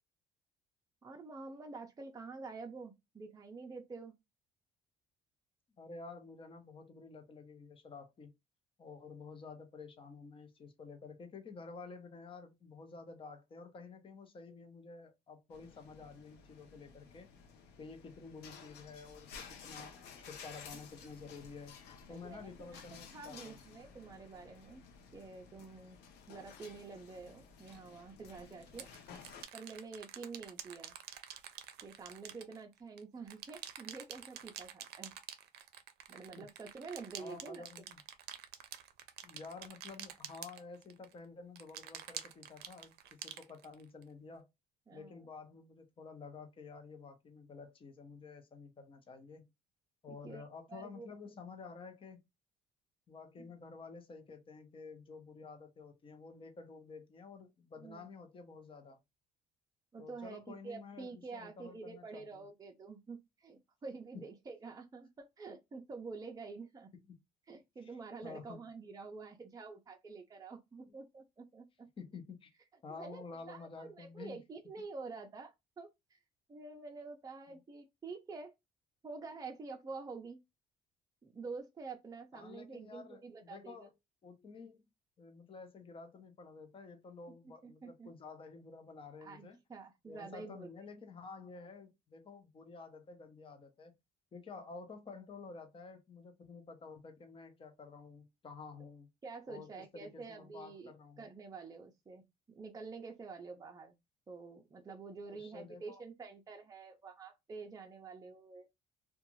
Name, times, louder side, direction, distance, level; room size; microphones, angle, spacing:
voice 1, 1.0-4.1 22.1-24.8 25.1-26.0 26.3-28.9 29.5-31.0 31.8-35.1 36.1-37.6 44.9-45.3 50.1-50.4 50.7-51.1 57.8-58.0 59.9-66.9 67.5-71.9 72.9-76.2 76.5-78.5 79.0-80.4 81.2-83.8 87.6-88.1 89.2-90.7 99.2-104.0 104.3-108.7, right 4 dB, 20° right, 0.5 m, -48 dB
voice 2, 5.8-8.3 8.8-17.3 17.8-21.8 22.1-23.6 36.3-36.5 37.2-38.0 39.2-42.9 43.2-44.5 44.9-49.5 50.0-52.2 53.1-59.0 60.0-62.4 67.1-67.2 67.8-67.9 68.2-68.6 70.9-71.0 72.0-72.5 72.8-74.4 77.5-77.6 82.3-83.9 84.2-84.8 85.2-89.6 90.1-93.9 94.3-99.1 99.5-101.3 105.3-106.0, left 4 dB, 30° left, 0.7 m, -51 dB
sound 1, 15.5-29.4, left 6 dB, 85° left, 0.7 m, -54 dB
sound 2, 27.7-27.8 28.6-33.0 33.3-41.1 41.6-44.0, right 10 dB, 75° right, 0.5 m, -48 dB
2.5 x 2.3 x 3.0 m
cardioid pair, 110°, 17 cm